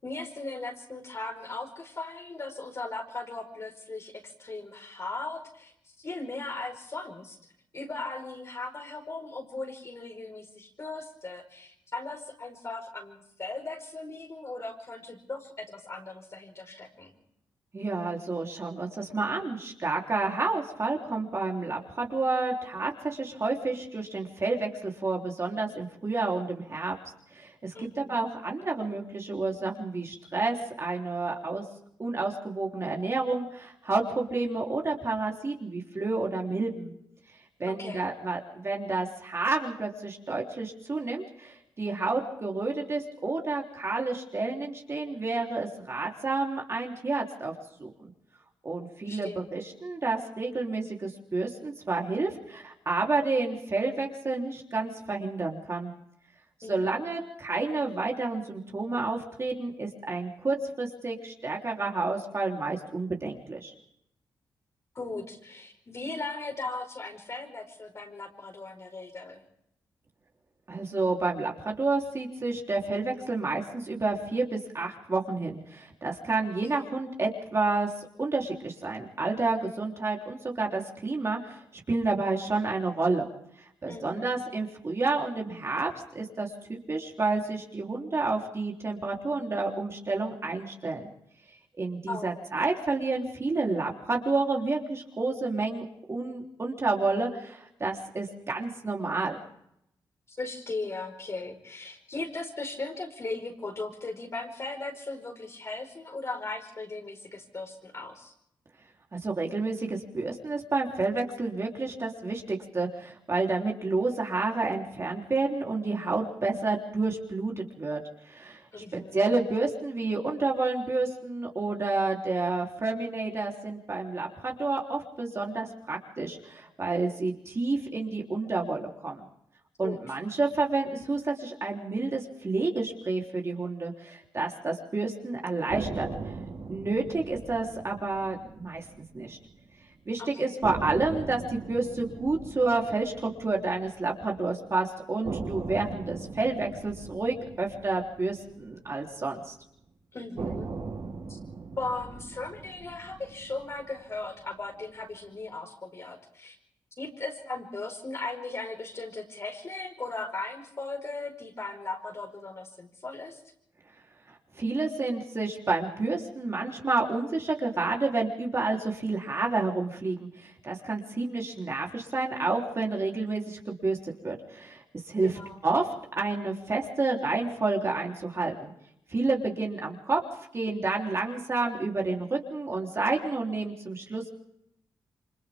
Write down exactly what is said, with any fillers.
Mir ist in den letzten Tagen aufgefallen, dass unser Labrador plötzlich extrem hart, viel mehr als sonst. Überall liegen Haare herum, obwohl ich ihn regelmäßig bürste. Kann das einfach am Fellwechsel liegen oder könnte doch etwas anderes dahinter stecken? Ja, also schauen wir uns das mal an. Starker Haarausfall kommt beim Labrador tatsächlich häufig durch den Fellwechsel vor, besonders im Frühjahr und im Herbst. Es gibt aber auch Mhm. andere mögliche Ursachen wie Stress, eine aus, unausgewogene Ernährung, Hautprobleme oder Parasiten wie Flöhe oder Milben. Wenn, da, Okay. wa- wenn das Haaren plötzlich deutlich zunimmt, die Haut gerötet ist oder kahle Stellen entstehen, wäre es ratsam, einen Tierarzt aufzusuchen. Und viele Verstehe. berichten, dass regelmäßiges Bürsten zwar hilft, aber den Fellwechsel nicht ganz verhindern kann. Mhm. Solange keine weiteren Symptome auftreten, ist ein kurzfristig stärkerer Haarausfall meist unbedenklich. Gut. Wie lange dauert so ein Fellwechsel beim Labrador in der Regel? Also beim Labrador zieht sich der Fellwechsel meistens über vier bis acht Wochen hin. Das kann je nach Okay. Hund etwas unterschiedlich sein. Alter, Gesundheit und sogar das Klima spielen dabei schon eine Rolle. Besonders Mhm. im Frühjahr und im Herbst ist das typisch, weil sich die Hunde auf die Temperaturen der Umstellung einstellen. In dieser Oh. Zeit verlieren viele Labradore wirklich große Mengen Un Unterwolle. Das ist ganz normal. Verstehe, okay. Gibt es bestimmte Pflegeprodukte, die beim Fellwechsel wirklich helfen oder reicht regelmäßiges Bürsten aus? Also regelmäßiges Bürsten ist beim Fellwechsel wirklich das Wichtigste, weil damit lose Haare entfernt werden und die Haut besser durchblutet wird. Mhm. Spezielle Bürsten wie Unterwollenbürsten oder der Furminator sind beim Labrador oft besonders praktisch, weil sie tief in die Unterwolle kommen. Und Gut. manche verwenden zusätzlich ein mildes Pflegespray für die Hunde, das das Bürsten erleichtert. Nötig ist das aber meistens nicht. Wichtig ist Okay. vor allem, dass die Bürste gut zur Fellstruktur deines Labradors passt und du während des Fellwechsels ruhig öfter bürsten als sonst. Mhm. Vom Furminator habe ich schon mal gehört, aber den habe ich noch nie ausprobiert. Gibt es beim Bürsten eigentlich eine bestimmte Technik oder Reihenfolge, die beim Labrador besonders sinnvoll ist? Viele sind sich beim Bürsten manchmal unsicher, gerade wenn überall so viel Haare herumfliegen. Das kann ziemlich nervig sein, auch wenn regelmäßig gebürstet wird. Es hilft Genau. oft, eine feste Reihenfolge einzuhalten. Viele beginnen am Kopf, gehen dann langsam über den Rücken und Seiten und nehmen zum Schluss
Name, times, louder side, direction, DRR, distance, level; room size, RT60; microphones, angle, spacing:
voice 1, 0.0-5.7 6.0-7.4 7.7-17.2 27.7-28.2 37.7-38.1 49.0-49.4 56.6-56.9 64.9-69.4 76.6-76.9 83.9-84.3 92.1-92.4 100.3-108.3 118.7-119.2 129.8-130.2 140.2-140.6 150.1-150.7 151.3-151.4 151.8-156.6 157.0-163.4 175.2-175.6, left 3 dB, 40° left, 3 dB, 4.8 m, -38 dB
voice 2, 17.7-26.9 27.3-31.6 32.0-36.9 37.6-47.5 47.8-48.1 48.6-55.9 56.7-63.7 70.7-83.3 83.8-91.1 91.8-99.4 109.1-118.6 118.9-129.3 129.8-136.1 136.7-138.8 139.1-139.4 140.1-149.6 164.5-175.3 175.6-175.9 176.2-178.7 179.1-180.2 180.5-184.4, right 3 dB, 35° right, 0 dB, 3.6 m, -30 dB
sound 1, 135.7-139.8 140.1-140.2 140.6-144.7 145.2-149.6 150.4-154.7, right 4 dB, 70° right, 6.5 m, -40 dB
28.5 x 25.5 x 3.6 m, 0.76 s
cardioid pair, 80°, 8 cm